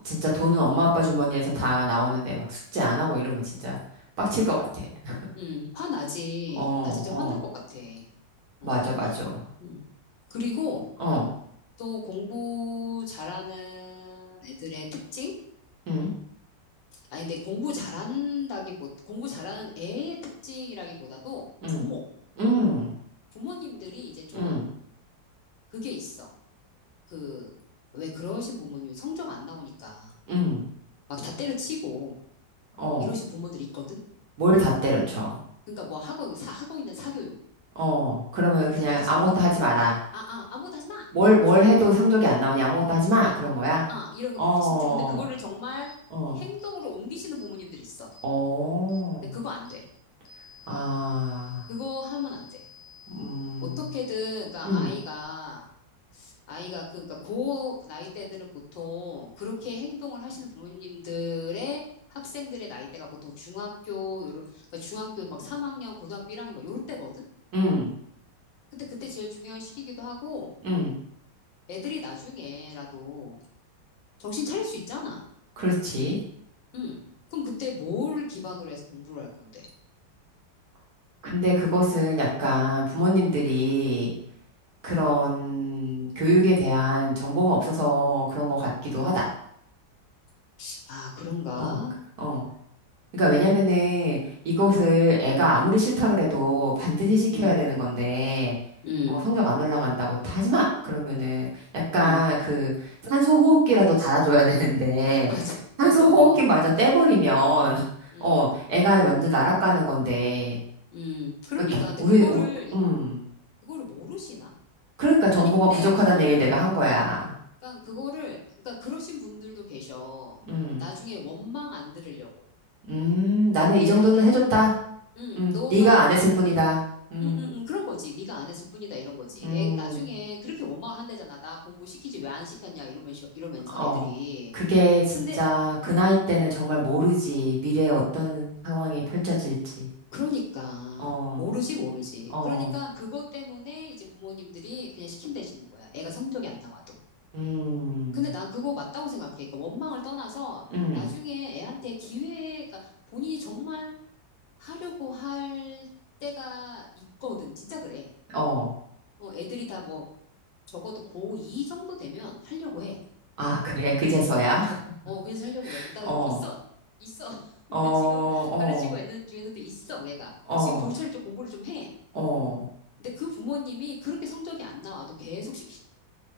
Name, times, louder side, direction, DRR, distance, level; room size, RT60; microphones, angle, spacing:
voice 1, 0.0-3.8 4.2-5.3 6.6-7.4 8.6-9.4 11.0-11.2 15.9-16.1 21.6-21.9 22.4-22.9 24.3-24.6 30.3-30.6 32.8-33.1 34.4-35.4 37.8-40.0 41.1-43.9 44.4-45.2 46.1-46.4 48.2-49.3 50.7-51.6 53.1-53.8 54.6-54.9 67.5-67.9 70.6-70.9 75.6-76.2 81.2-84.1 84.8-89.3 91.6-91.8 92.2-92.5 93.1-94.2 94.4-98.5 99.1-101.5 101.9-105.3 105.8-107.8 108.2-110.6 111.7-112.4 112.7-113.2 115.0-117.2 120.5-120.9 122.9-124.7 125.4-126.8 127.1-127.5 129.4-130.0 133.7-134.1 134.5-139.9 141.0-141.5 142.3-142.7 147.3-148.2 150.7-151.1 158.3-158.7 163.4-164.8 165.6-166.4 167.7-168.9 170.5-170.8 172.1-172.6, equal, 60° right, -3 dB, 1.4 m, -23 dB
voice 2, 5.3-7.4 7.7-8.1 8.6-9.2 9.6-9.8 10.3-10.8 11.8-14.9 15.1-15.3 16.9-20.2 20.4-22.0 23.3-24.6 25.7-26.3 27.1-27.5 27.9-30.1 31.1-32.2 33.0-34.0 35.7-37.3 38.6-39.4 40.1-41.8 43.9-45.9 46.3-48.1 49.3-49.8 51.7-52.6 53.8-55.7 56.1-61.8 62.1-67.2 68.7-70.5 71.7-73.4 74.2-75.2 76.7-77.0 77.3-79.7 90.6-91.9 94.5-94.8 97.3-97.5 98.8-99.2 101.9-102.3 105.3-106.4 108.1-108.5 110.9-112.8 113.6-114.5 115.3-116.5 117.6-118.4 118.6-120.4 120.8-122.3 123.8-124.3 125.2-126.5 127.2-134.5 135.1-135.4 136.2-136.5 140.1-146.8 148.1-150.6 150.9-153.9 154.6-155.9 156.2-156.9 157.2-158.1 159.2-160.0 160.7-163.0 164.6-164.8 165.1-166.6 167.0-167.4 167.8-170.3 170.6-171.9 173.0-175.8, left 5 dB, 80° left, 0 dB, 1.5 m, -35 dB
sound 1, 45.8-46.0 46.6-46.8 47.4-47.5 48.1-48.3 48.9-49.0 49.7-49.8 50.3-55.3, left 6 dB, 65° left, 1.3 m, -50 dB
3.7 x 2.7 x 3.2 m, 0.68 s
omnidirectional pair, 2.0 m